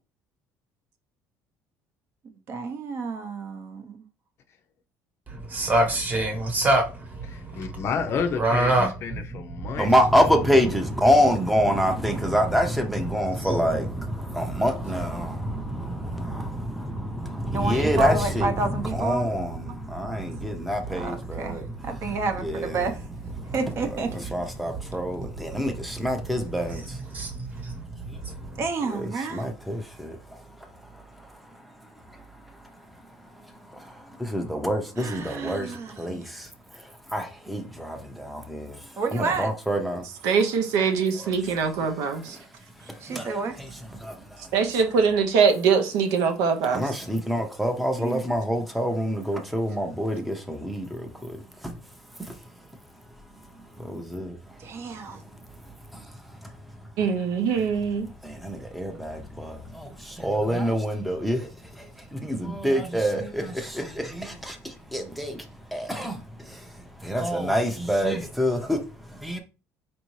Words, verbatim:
Damn. Sucks, G. What's up? My other page spending for money. But my other page is gone, gone. I think because that shit been going for like a month now. Yeah, that like shit gone. People? I ain't getting that page, okay. Bro. I think it happened yeah. for the best. That's why I stopped trolling. Damn, them niggas smacked his bands. Damn, they smacked his shit. This is the worst. This is the worst place. I hate driving down here. Where you I'm at? Bronx right now. Stacia said you sneaking on Clubhouse. She said what? Stacia put in the chat, Dip sneaking on Clubhouse. I'm not sneaking on Clubhouse. I left my hotel room to go chill with my boy to get some weed real quick. That was it. Damn. Mm-hmm. Man, that nigga airbags, but oh, shit, all in the window. Yeah. He's a oh, dickhead. He a dickhead. Yeah, that's oh, a nice bag too.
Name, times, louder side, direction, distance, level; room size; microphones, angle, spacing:
voice 1, 2.5-4.1 17.5-19.3 20.9-23.0 23.5-24.3 28.6-29.5 35.0-36.3 39.0-39.5 43.0-43.6 48.0-48.2 54.6-55.2, right 3 dB, 45° right, 0.7 m, -30 dB
voice 2, 5.3-7.6 8.4-8.9 13.4-13.5 14.3-14.4 15.2-15.6 15.9-16.5 16.8-17.5 23.4-23.5 25.1-25.2 27.1-27.8 28.2-28.5, right 1 dB, 25° right, 1.0 m, -26 dB
voice 3, 7.3-8.7 9.0-9.9 10.2-10.3, left 6 dB, 45° left, 0.5 m, -30 dB
voice 4, 9.8-21.9 22.4-22.9 23.4-23.6 24.1-27.0 28.1-28.2 28.9-32.2 32.5-32.7 33.2-40.1 41.2-41.7 42.2-42.5 42.8-43.3 43.6-43.7 44.0-44.5 46.7-51.8 52.2-52.4 53.8-54.4 54.7-54.8 55.1-56.5 58.2-69.4, equal, ahead, 0.6 m, -27 dB
voice 5, 40.2-42.4 44.5-46.8 57.0-58.1, right 6 dB, 85° right, 0.6 m, -22 dB
4.4 x 2.6 x 3.1 m
cardioid pair, 140°, 6 cm